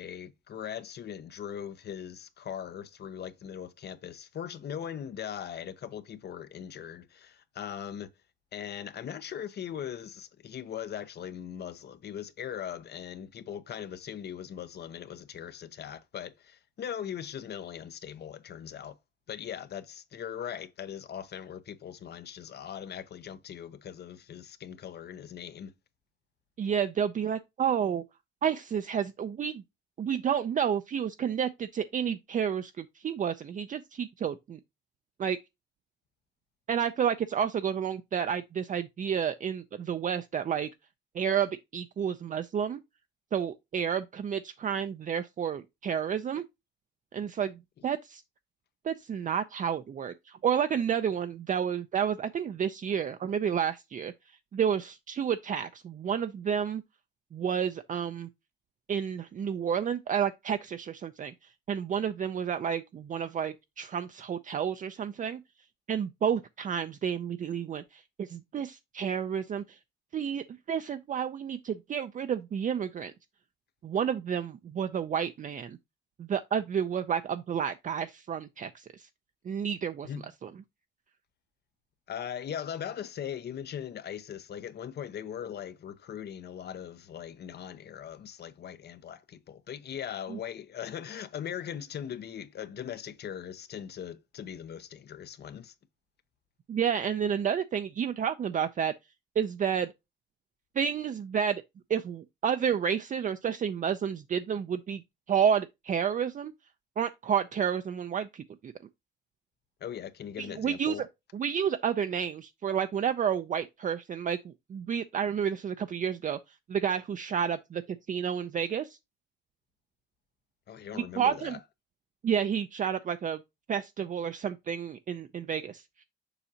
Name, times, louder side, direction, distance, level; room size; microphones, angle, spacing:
voice 1, 0.0-8.1 8.5-19.0 19.3-25.7 80.0-80.3 82.1-95.7 109.8-111.1 120.7-121.6, left 9 dB, 55° left, 0.8 m, -40 dB
voice 2, 26.6-28.0 28.4-29.6 30.0-34.6 35.2-35.4 36.7-40.7 41.1-42.8 43.3-46.5 47.1-48.2 48.8-54.1 54.5-56.8 57.3-58.3 58.9-61.3 61.7-65.4 65.9-69.8 70.1-73.1 73.8-75.8 76.2-79.1 79.5-80.1 80.4-80.5 90.3-90.4 96.7-98.9 99.4-99.9 100.8-101.6 101.9-105.0 105.3-106.5 107.0-108.7 110.4-111.1 111.3-116.4 116.7-117.8 118.1-119.0 120.9-121.6 122.2-123.4 123.7-125.8, right 8 dB, 40° right, 0.5 m, -30 dB
7.0 x 4.7 x 2.8 m
cardioid pair, 90°, 20 cm